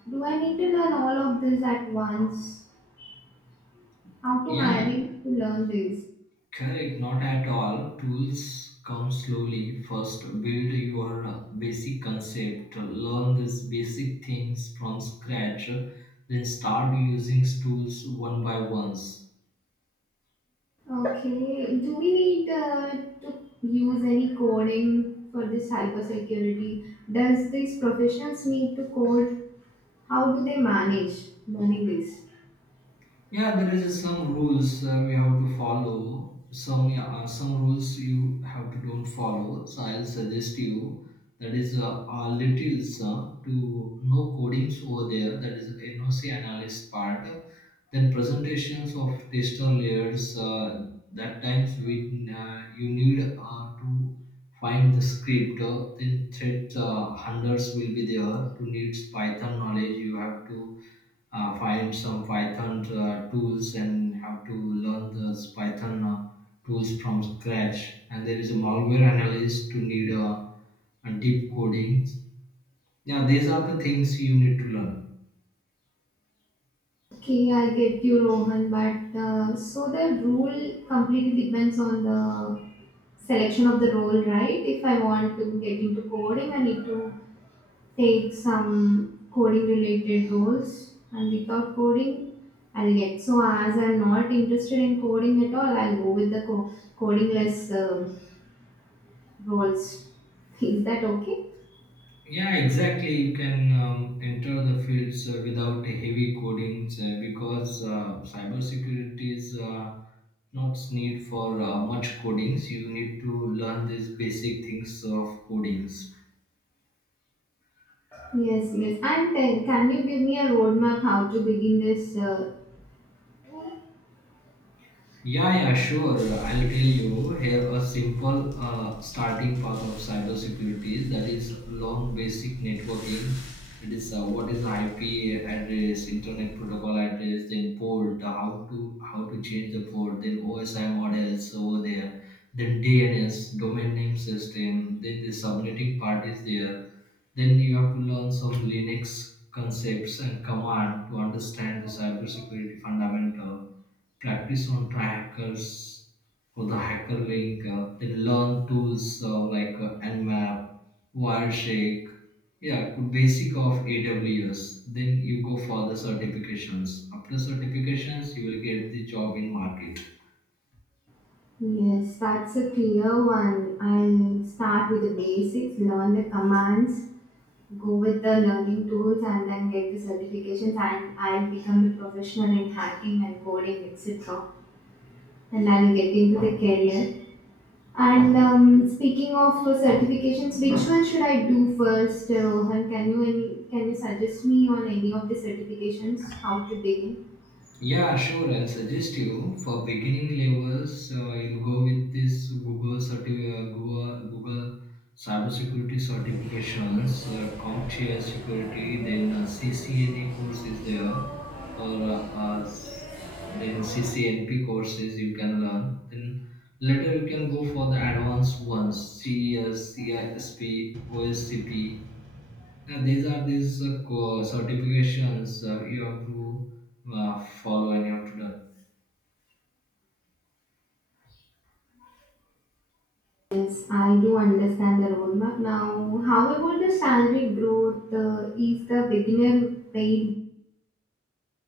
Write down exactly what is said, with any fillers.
Do I need to learn all of this at once? How to Yeah, manage to learn this? correct. Not at all. Tools come slowly. First, build your uh, basic concept. Learn these basic things from scratch. Then start using tools one by ones. Okay. Do we need uh, to use any coding for this cybersecurity? Does these professionals need to code? How do they manage learning this? Yeah, there is some rules uh, we have to follow. Some yeah, uh, some rules you have to don't follow. So I'll suggest you that is uh, a little uh, to no codings over there. That is N O C analyst part. Then presentations of tester layers. Uh, that times we uh, you need uh, to find the script. Uh, then threat uh, hunters will be there to needs Python knowledge. You have to uh, find some Python uh, tools and have to learn those Python uh, tools from scratch. And there is a malware analyst to need a, a deep coding. Yeah, these are the things you need to learn. Okay, I get you, Rohan, but uh, so the rule completely depends on the selection of the role, right? If I want to get into coding, I need to take some coding related roles, and without coding, I'll get. So, as I'm not interested in coding at all, I'll go with the co- coding less uh, roles. Is that okay? Yeah, exactly. You can um, enter the fields uh, without heavy codings uh, because uh, cybersecurity is uh, not need for uh, much codings. You need to learn these basic things of codings. Yes, yes. And then, can you give me a roadmap how to begin this? Uh, Yeah, yeah, sure. I'll tell you here a simple uh, starting path of cybersecurity that is learn basic networking. It is uh, what is I P address, internet protocol address, then port, uh, how to how to change the port, then O S I models over there, then D N S, domain name system, then the subnetting part is there. Then you have to learn some Linux concepts and command to understand the cybersecurity fundamental practice on try hackers for the hacker link, uh, then learn tools uh, like uh, Nmap, Wireshark, yeah, basic of A W S. Then you go for the certifications. After certifications, you will get the job in market. Yes, that's a clear one. I'll start with the basics, learn the commands, go with the learning tools, and then get the certifications, and I'll become the professional in hacking and coding, et cetera. And I'll get into the career. And um, speaking of uh, certifications, which one should I do first, uh, Rohan? Can you any, can you suggest me on any of the certifications how to begin? Yeah, sure. I'll suggest you for beginning levels, uh, you'll go with this Google certi- uh, Google, Google cybersecurity certifications, uh, CompTIA security, then uh, C C N A course is there, or uh, uh, s- then C C N P courses you can learn. Then later you can go for the advanced ones, C E S, C I S P, O S C P. Yeah, these are these uh, co- certifications uh, you have to uh, follow and you have to learn. Yes, I do understand the roadmap now. How about the salary growth? Uh, is the beginner paid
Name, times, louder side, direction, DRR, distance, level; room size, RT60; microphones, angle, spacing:
voice 1, 0.1-2.6 3.0-3.2 4.2-5.9 20.9-26.8 27.1-29.3 30.1-32.2 77.1-82.7 83.3-87.2 88.0-89.0 89.3-90.8 91.1-92.2 92.7-96.7 97.0-98.1 99.4-100.0 100.5-101.4 118.1-122.5 123.5-123.8 171.6-177.0 177.7-184.4 185.5-187.1 187.9-197.2 233.5-240.3, equal, 10° left, -5 dB, 0.6 m, -23 dB
voice 2, 4.5-4.9 6.5-19.2 33.3-41.0 41.4-54.1 54.6-60.9 61.3-66.2 66.6-70.4 71.0-72.2 73.0-75.0 102.2-110.0 110.5-116.0 125.2-133.4 133.8-146.8 147.3-149.3 149.5-153.6 154.2-156.0 156.6-160.7 161.1-162.1 162.6-170.1 196.2-196.3 197.8-204.7 205.2-211.3 211.7-213.1 213.5-216.4 216.8-222.0 222.6-226.6 227.0-228.6 232.0-232.1, equal, 45° left, -2 dB, 1.1 m, -27 dB
sound 1, 126.2-136.8, equal, 85° left, 1.1 m, -41 dB
sound 2, 206.1-214.1, equal, 30° left, 1.4 m, -39 dB
sound 3, 220.9-224.8, right 1 dB, 55° right, 1.0 m, -44 dB
4.6 x 2.1 x 4.4 m, 0.72 s
head